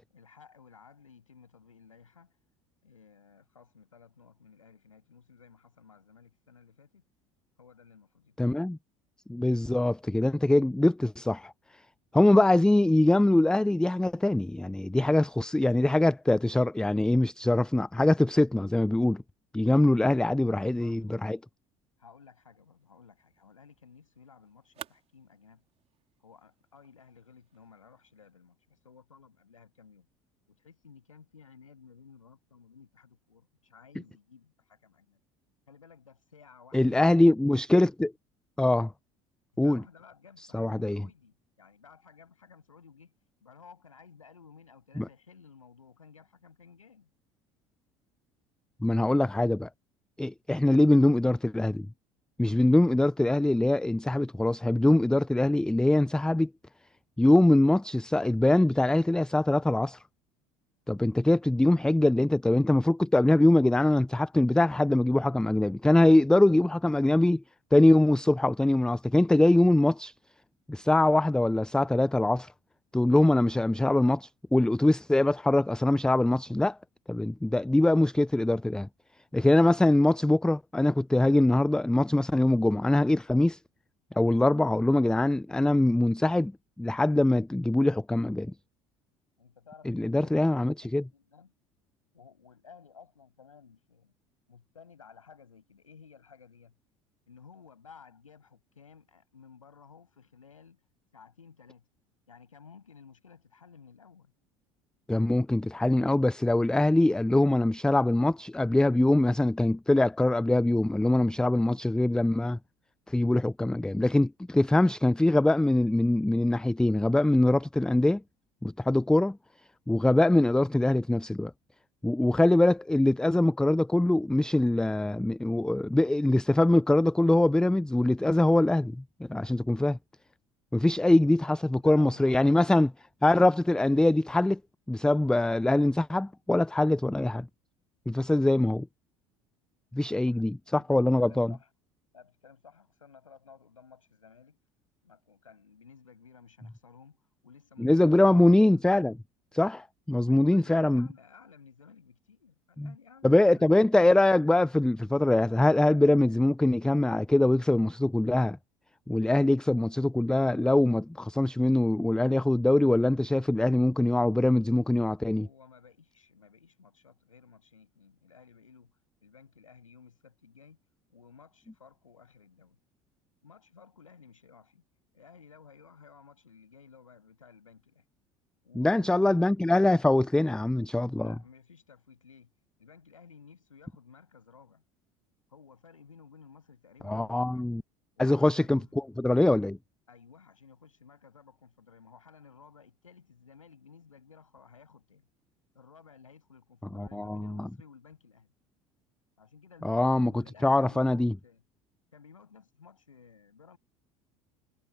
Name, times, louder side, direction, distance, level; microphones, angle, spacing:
voice 1, 0.1-2.4 2.8-7.0 7.6-8.5 19.8-21.3 22.0-25.6 26.2-30.1 30.5-35.2 35.7-37.0 39.6-43.1 43.4-47.1 89.4-91.5 92.1-94.1 94.5-96.7 97.3-100.8 101.1-101.9 102.3-104.3 131.0-131.3 131.8-132.4 140.0-140.4 140.7-141.0 141.3-141.7 142.1-144.6 145.0-148.8 150.3-153.7 165.3-170.8 171.1-172.8 173.4-174.8 175.1-178.1 178.6-179.5 181.2-182.5 182.8-184.8 185.5-187.6 188.2-188.9 190.1-195.2 195.7-198.5 199.4-201.6 202.1-203.8, left 6 dB, 80° left, 7.5 m, -55 dB
voice 2, 8.4-8.8 9.3-11.5 12.1-19.2 19.5-21.4 36.7-38.1 38.6-38.9 39.6-39.8 40.5-41.0 45.0-45.1 48.8-49.7 50.2-51.9 52.4-56.5 57.2-60.0 60.9-67.4 67.7-70.1 70.7-72.5 72.9-76.8 77.1-78.9 79.3-83.6 84.2-86.5 86.8-88.5 89.8-91.1 105.1-112.6 113.1-118.2 118.6-119.4 119.9-121.5 122.0-130.0 130.7-132.9 133.2-134.6 134.9-137.5 138.1-138.9 139.9-141.5 147.8-149.2 149.5-151.1 152.8-152.9 153.2-158.6 159.1-165.5 178.8-181.3 187.1-187.8 188.2-188.8 189.2-189.8 197.0-197.7 199.8-201.3, left 1 dB, 5° left, 0.6 m, -23 dB
sound 1, 22.4-28.3, right 10 dB, 35° right, 4.5 m, -54 dB
figure-of-eight pair, 65°, 17 cm